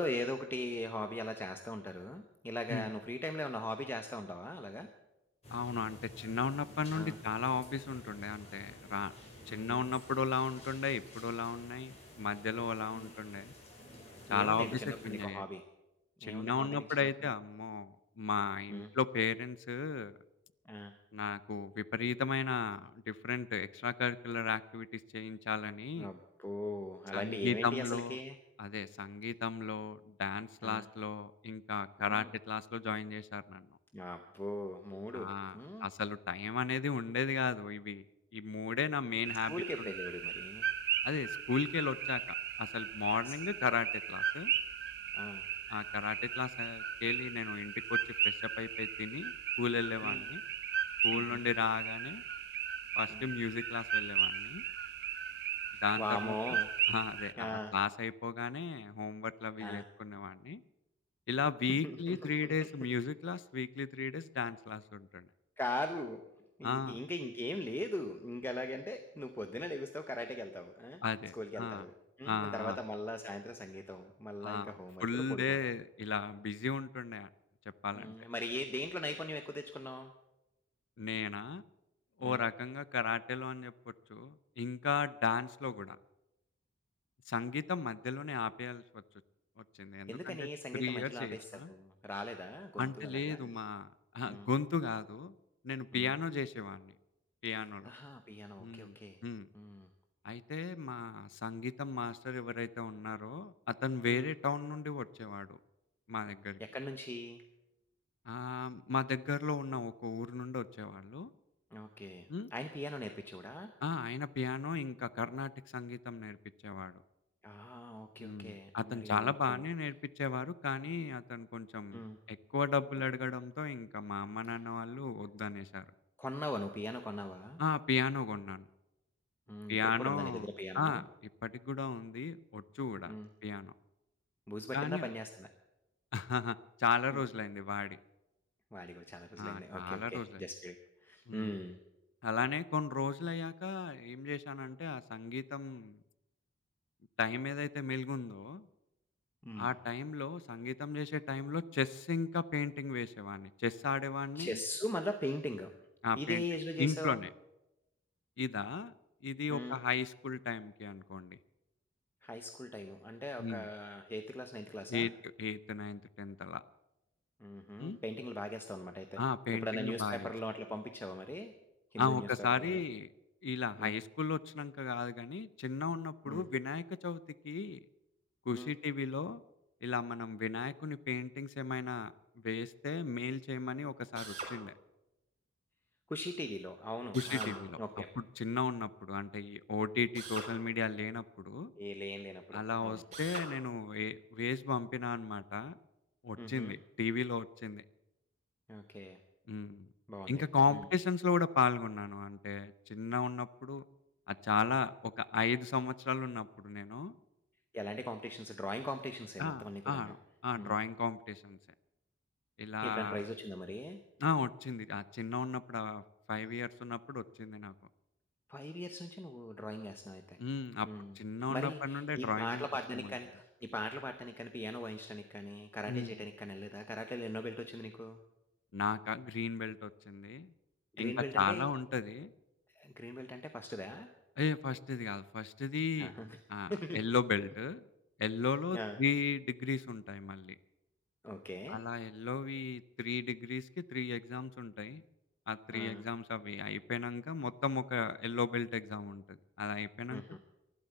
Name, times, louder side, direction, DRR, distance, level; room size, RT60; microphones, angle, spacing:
voice 1, 0.0-4.9 6.9-7.2 9.5-9.8 12.9-13.1 14.3-15.6 16.2-17.1 18.7-18.9 20.6-20.9 26.0-28.4 30.6-30.8 32.0-32.3 33.9-35.9 39.4-40.7 43.2-43.3 45.1-45.4 50.0-50.2 51.1-51.5 53.1-53.3 55.7-56.7 57.4-57.7 59.6-59.8 61.7-62.5 65.6-66.2 66.6-71.0 71.3-75.6 77.9-80.1 82.2-82.4 90.1-93.5 94.3-94.5 95.9-96.1 97.8-99.2 99.5-99.9 104.1-104.3 106.6-107.4 111.7-113.7 117.4-119.6 121.9-122.2 124.9-125.0 126.2-127.6 129.5-131.0 133.1-133.3 134.5-135.5 137.1-137.2 138.7-141.8 149.4-149.7 154.4-155.7 156.2-157.2 159.5-159.8 162.2-165.1 167.4-169.2 169.5-171.5 171.9-172.8 173.8-173.9 176.3-176.4 178.5-178.7 186.1-188.1 191.8-193.0 196.4-196.8 198.7-199.2 200.1-200.4 200.7-200.8 207.7-210.1 210.6-210.7 212.8-214.0 218.5-220.4 220.8-221.1 221.5-228.2 230.9-231.7 232.8-234.1 236.0-236.4 236.7-237.0 238.7-239.0 241.2-241.8 245.7-246.0 250.1-250.4, left 1 dB, 10° left, 6 dB, 0.7 m, -41 dB
sound 1, 5.4-15.2, left 1 dB, 35° left, 3.2 m, -52 dB
voice 2, 5.5-9.1 9.5-13.5 14.3-15.4 16.2-20.2 21.1-26.1 27.1-28.2 28.6-33.7 35.1-38.0 38.3-39.9 41.0-44.5 45.7-48.0 48.2-50.4 51.0-52.2 53.0-54.6 55.8-56.3 56.9-60.6 61.3-65.3 66.6-67.0 71.0-71.8 72.3-72.8 74.4-74.7 75.0-77.3 77.8-78.1 81.0-81.6 82.2-83.7 84.1-86.0 87.3-89.0 89.6-90.4 90.7-91.7 92.8-93.9 94.1-95.3 95.6-96.9 97.4-97.9 98.6-99.0 99.2-99.5 100.2-105.6 106.1-106.6 108.3-111.3 112.3-112.5 113.8-116.4 116.6-117.0 118.2-122.0 122.3-125.8 127.6-128.6 129.7-130.5 130.7-131.0 131.4-133.1 133.4-133.7 134.7-135.1 136.1-138.0 139.4-140.4 141.3-141.5 142.2-146.0 147.2-148.7 149.6-154.6 156.0-156.4 156.8-157.3 158.4-158.9 159.2-161.4 163.4-163.7 164.9-165.1 165.4-166.6 167.8-168.0 169.2-170.3 172.0-173.1 173.4-177.8 178.5-179.4 179.8-182.1 182.4-184.7 187.1-187.8 188.2-191.7 192.5-195.7 196.2-197.8 199.5-199.9 200.3-203.8 204.3-207.1 209.4-210.2 210.4-211.6 212.6-213.2 214.2-216.0 216.3-217.7 220.4-220.9 221.2-222.7 222.9-223.1 225.9-226.1 228.7-230.5 231.0-232.3 234.4-236.1 236.5-237.9 238.2-240.5 241.7-245.0 245.5-250.4, left 5 dB, 85° left, 19 dB, 0.5 m, -36 dB
sound 2, 39.2-57.3, right 10 dB, 60° right, 0.8 m, -36 dB
Drill, 184.1-184.6 187.1-187.6 190.1-190.5 193.1-193.5, right 3 dB, 40° right, 3.6 m, -41 dB
12.0 x 11.5 x 8.3 m, 0.93 s
head